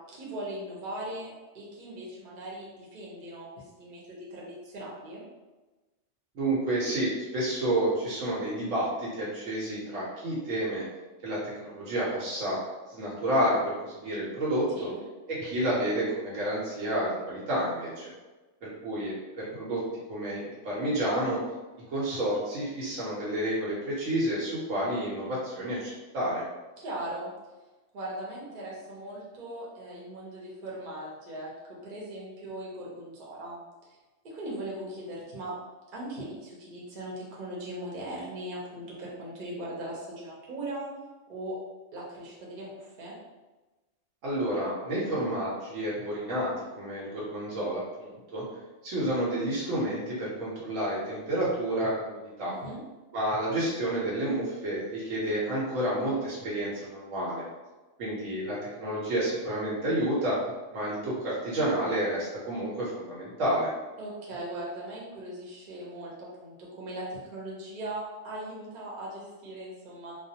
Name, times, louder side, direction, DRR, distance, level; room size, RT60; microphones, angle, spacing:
voice 1, 0.1-3.5 3.8-5.2 14.7-15.0 26.8-27.3 27.9-31.5 31.8-33.6 34.2-35.5 35.9-40.9 41.3-41.6 41.9-43.2 52.4-52.8 64.0-70.1, right 1 dB, 50° right, -5 dB, 0.8 m, -39 dB
voice 2, 6.3-10.8 11.2-12.6 12.9-14.9 15.3-18.1 18.6-19.8 20.1-21.4 21.9-26.4 44.2-48.4 48.8-52.5 53.1-57.5 58.0-60.4 60.7-63.7, right 1 dB, 85° right, -6 dB, 1.0 m, -30 dB
2.3 x 2.1 x 2.7 m, 1.2 s
omnidirectional pair, 1.3 m